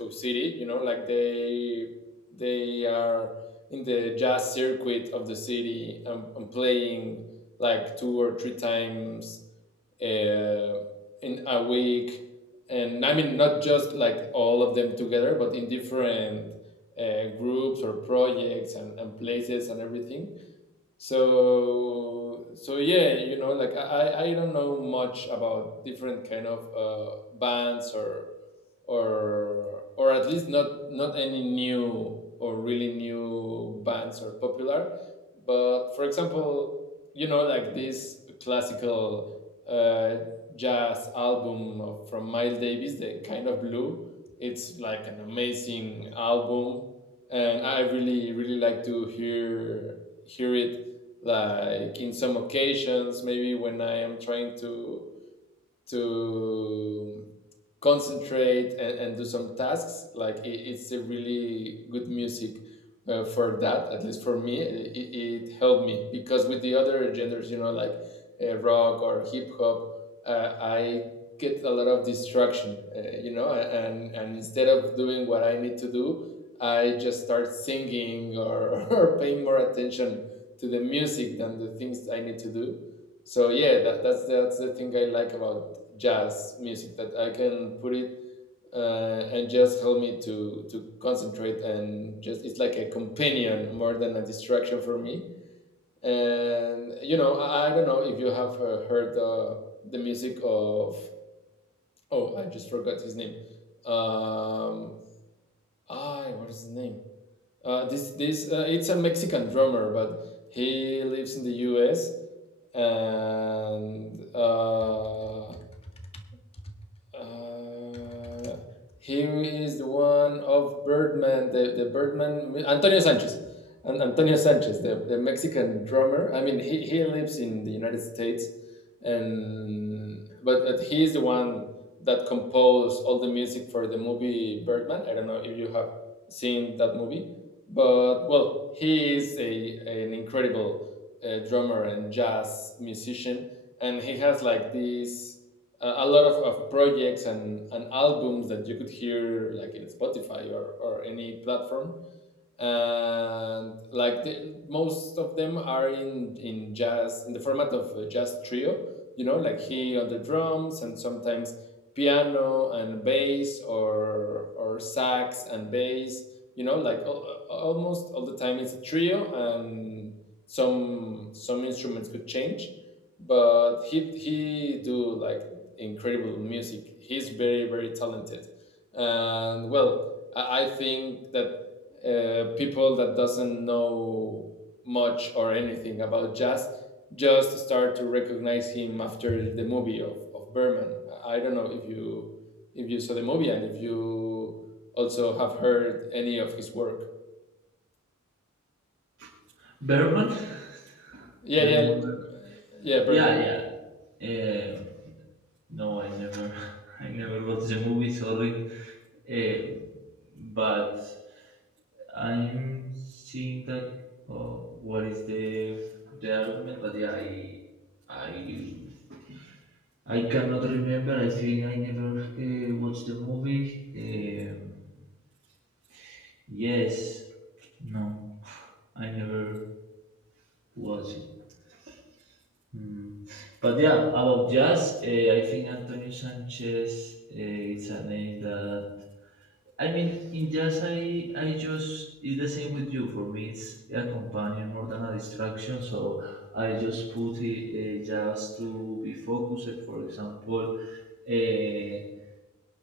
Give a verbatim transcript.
city. You know, like they they are in the jazz circuit of the city and, and playing like two or three times uh, in a week. And I mean, not just like all of them together, but in different uh, groups or projects and, and places and everything. So so yeah, you know, like i i I don't know much about different kind of uh bands or or or at least not not any new or really new bands are popular. But for example, you know, like this classical uh jazz album of, from Miles Davis, the Kind of Blue, it's like an amazing album, and I really really like to hear hear it like in some occasions, maybe when I am trying to to concentrate and, and do some tasks. Like it, it's a really good music uh, for that. At least for me, it, it helped me because with the other genders, you know, like uh, rock or hip hop, uh, I get a lot of distraction, uh, you know, and and instead of doing what I need to do, I just start singing or, or paying more attention to the music than the things I need to do. So yeah, that, that's that's the thing I like about jazz music, that I can put it uh, and just help me to to concentrate, and just it's like a companion more than a distraction for me. And you know, I, I don't know if you have uh, heard uh, the music of, oh, I just forgot his name. Um, ah, what is his name? Uh, this this uh, it's a Mexican drummer, but he lives in the U S, and uh, uh, he is the one of Birdman, the, the Birdman, Antonio Sanchez. And Antonio Sanchez, the, the Mexican drummer. I mean, he, he lives in the United States, and but, but he is the one that composed all the music for the movie Birdman. I don't know if you have seen that movie, but well, he is a, an incredible uh, drummer and jazz musician, and he has like these uh, a lot of, of projects and, and albums that you could hear like in Spotify or, or any platform. And like the, most of them are in in jazz, in the format of a jazz trio, you know, like he on the drums and sometimes piano and bass, or or sax and bass, you know, like al- almost all the time it's a trio, and some some instruments could change, but he he do like incredible music. He's very very talented, and well, i I think that uh, people that doesn't know much or anything about jazz just start to recognize him after the movie of, of Berman. I don't know if you if you saw the movie and if you also have heard any of his work. Bergman? Yeah, The yeah, one yeah, Yeah, Berman. yeah. Uh, no, I never, I never watched the movie. Sorry, uh, but I'm seeing that. Uh, what is the the argument? But yeah, I, I, I cannot remember. I think I never uh, watched the movie. Um yes, no, I never watched it. Mm. But yeah, about jazz, uh, I think Antonio Sanchez uh, is a name that, I mean, in jazz, I, I just, it's the same with you. For me, it's a companion more than a distraction. So I just put it uh, just to be focused. For example, uh,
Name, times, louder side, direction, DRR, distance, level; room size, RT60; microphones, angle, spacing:
voice 1, 0.0-1.9 2.4-3.3 3.7-7.2 7.6-9.4 10.0-10.8 11.2-12.2 12.7-16.5 17.0-20.3 21.0-28.2 28.9-32.1 32.4-34.9 35.5-36.7 37.1-38.1 38.4-39.2 39.7-44.0 44.4-46.8 47.3-49.9 50.3-50.7 51.2-55.0 55.9-57.2 57.8-62.5 63.1-67.9 68.4-69.8 70.2-71.1 71.4-76.2 76.6-80.2 80.6-82.7 83.3-85.6 85.9-88.1 88.7-95.2 96.0-99.6 99.8-101.0 102.1-103.3 103.8-104.9 105.9-107.0 107.6-110.2 110.5-112.1 112.7-115.6 117.1-118.6 119.0-123.3 123.8-128.5 129.0-131.6 132.0-135.9 136.3-137.2 137.7-138.5 138.8-140.7 141.2-143.4 143.8-145.3 145.8-151.9 152.6-158.8 159.2-161.5 162.0-166.2 166.6-170.1 170.5-172.7 173.2-176.8 177.1-178.4 178.9-180.0 180.3-181.5 182.0-184.4 184.9-186.7 187.1-192.3 192.7-194.5 195.0-197.0 201.4-201.9 202.7-203.3, left 2 dB, 30° left, 5 dB, 1.7 m, -27 dB
voice 2, 199.6-201.3 201.6-202.1 202.4-203.6 204.2-205.1 205.7-208.9 209.2-209.8 210.3-211.1 212.1-213.9 214.3-217.6 218.1-218.9 219.3-219.6 220.1-224.7 225.9-227.2 227.8-228.1 228.4-228.7 228.9-229.6 230.8-231.2 231.7-232.0 232.7-238.8 239.8-252.0, right 1 dB, 60° right, -6 dB, 3.1 m, -30 dB
22.5 x 10.5 x 3.9 m, 1.0 s
head